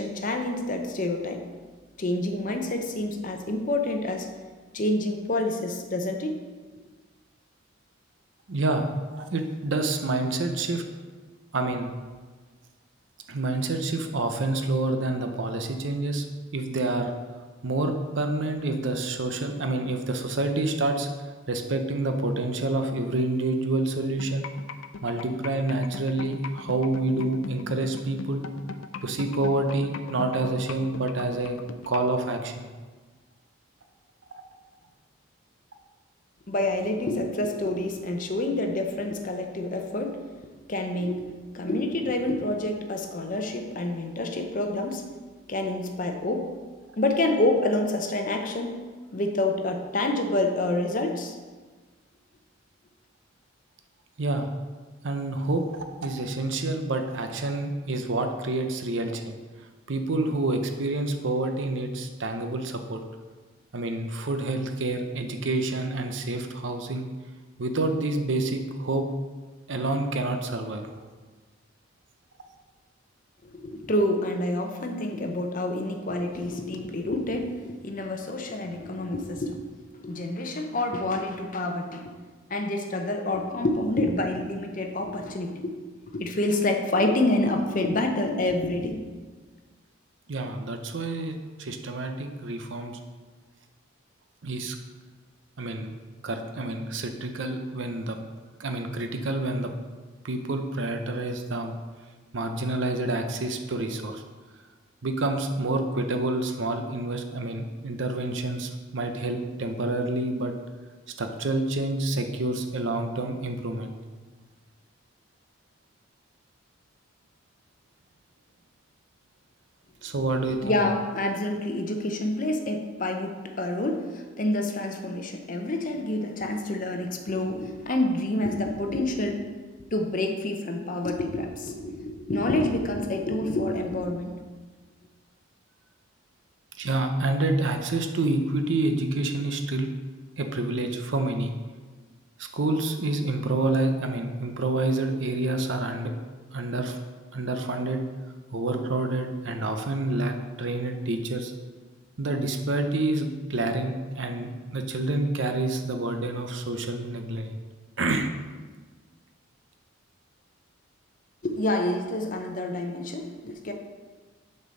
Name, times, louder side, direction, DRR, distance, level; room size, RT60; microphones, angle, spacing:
voice 1, 0.0-1.4 2.0-4.3 4.7-6.3 36.5-40.2 40.7-41.3 41.5-45.0 45.5-46.4 47.0-48.7 49.1-51.4 73.5-82.1 82.5-85.7 86.0-89.0 120.6-129.4 129.9-134.3 161.4-163.7, left 1 dB, 40° left, 4 dB, 0.7 m, -28 dB
voice 2, 8.5-10.8 11.5-11.9 13.3-16.2 16.5-17.1 17.6-21.1 21.5-24.5 25.0-28.5 29.0-31.6 31.9-32.7 54.2-54.5 55.0-59.4 59.9-63.0 63.7-67.1 67.6-69.1 69.7-70.9 90.3-93.0 94.4-94.8 95.6-96.0 96.2-98.2 98.6-99.7 100.2-101.7 102.3-104.2 105.0-110.5 111.2-113.9 120.0-120.7 136.8-139.9 140.4-141.5 142.4-146.1 146.5-147.0 147.3-148.0 148.5-151.5 152.2-157.6 158.0-158.3, right 2 dB, 65° right, 6 dB, 0.7 m, -28 dB
sound 1, 24.2-32.1, left 5 dB, 85° left, 0.5 m, -38 dB
6.6 x 4.4 x 6.3 m, 1.4 s
head